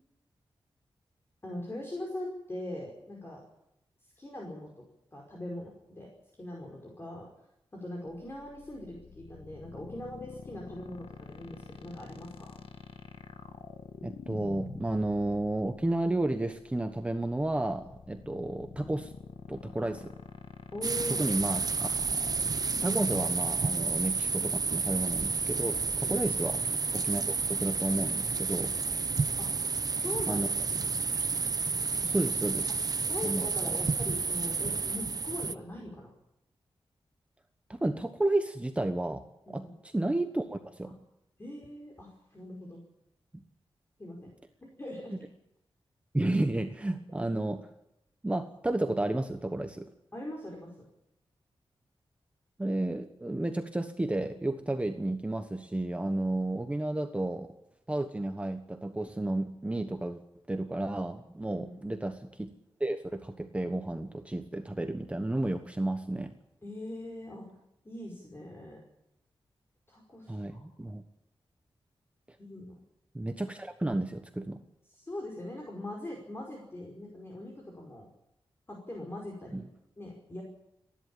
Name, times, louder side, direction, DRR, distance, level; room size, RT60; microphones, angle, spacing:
voice 1, 1.4-3.4 4.0-4.8 5.1-6.1 6.4-7.3 7.7-12.6 20.7-21.2 26.0-26.1 29.4-29.5 29.9-30.8 32.7-32.8 33.1-36.1 39.5-39.8 41.4-42.8 44.0-44.3 44.8-45.2 47.1-47.2 50.1-50.9 61.4-62.0 66.6-67.5 67.8-68.8 69.9-70.7 72.4-72.7 74.9-78.1 78.7-79.7 80.0-80.4, left 1 dB, 25° left, -1 dB, 5.2 m, -41 dB
sound 1, 8.1-25.3, left 6 dB, 85° left, 1.6 m, -47 dB
voice 2, 14.0-19.1 19.5-20.1 21.1-22.3 22.8-26.6 26.9-28.7 30.3-30.5 32.0-32.7 33.2-33.7 37.7-39.6 39.9-41.0 43.3-43.4 46.1-47.7 48.2-49.9 52.6-57.5 57.9-60.2 60.5-62.5 62.8-66.3 70.3-71.0 73.1-74.6 79.5-79.6, right 1 dB, 15° right, 7 dB, 1.2 m, -32 dB
sound 2, 20.8-35.5, right 4 dB, 40° right, 0.8 m, -31 dB
30.0 x 11.5 x 8.9 m, 0.84 s
wide cardioid pair, 130°, 9 cm